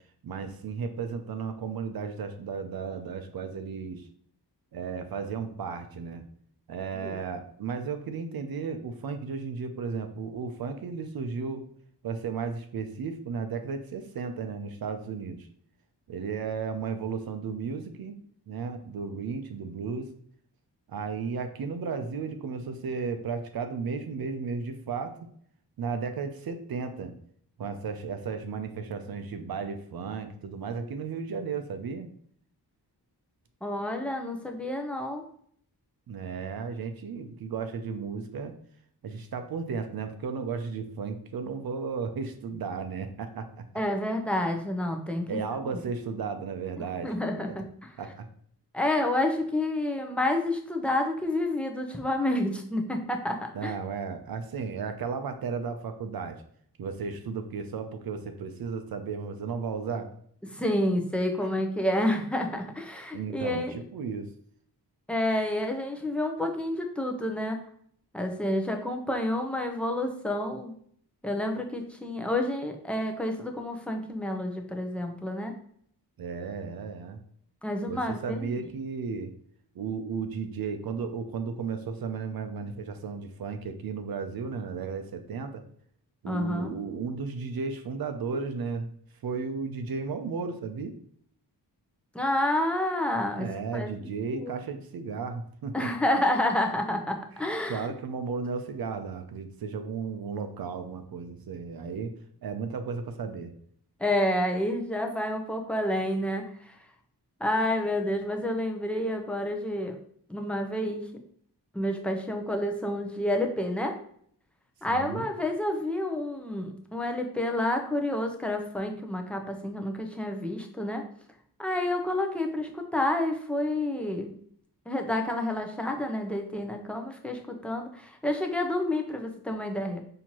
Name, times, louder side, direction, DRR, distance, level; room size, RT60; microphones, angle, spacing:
voice 1, 0.2-4.1 4.7-6.2 6.7-11.7 12.0-15.5 16.1-18.2 18.5-20.1 20.9-25.2 25.8-27.1 27.6-32.1 36.1-38.5 39.0-43.6 45.3-47.1 47.5-47.6 48.0-48.3 53.5-56.4 56.8-60.1 63.1-64.3 76.2-77.2 77.9-79.3 79.7-85.6 86.2-88.9 89.2-91.0 93.3-95.9 97.6-102.1 102.4-103.5 114.9-115.3, right 5 dB, 60° right, 7 dB, 0.5 m, -34 dB
voice 2, 33.6-35.2 43.7-45.4 46.8-47.6 48.7-53.7 60.5-63.7 65.1-67.6 68.1-70.7 71.2-75.6 77.6-78.5 86.2-86.7 92.1-93.5 93.7-94.6 95.7-97.9 104.0-106.8 107.4-110.0 110.3-111.1 111.7-114.0 114.8-121.0 121.6-124.3 124.9-130.0, left 1 dB, 5° left, 3 dB, 0.6 m, -29 dB
4.3 x 2.8 x 2.9 m, 0.62 s
cardioid pair, 75°, 41 cm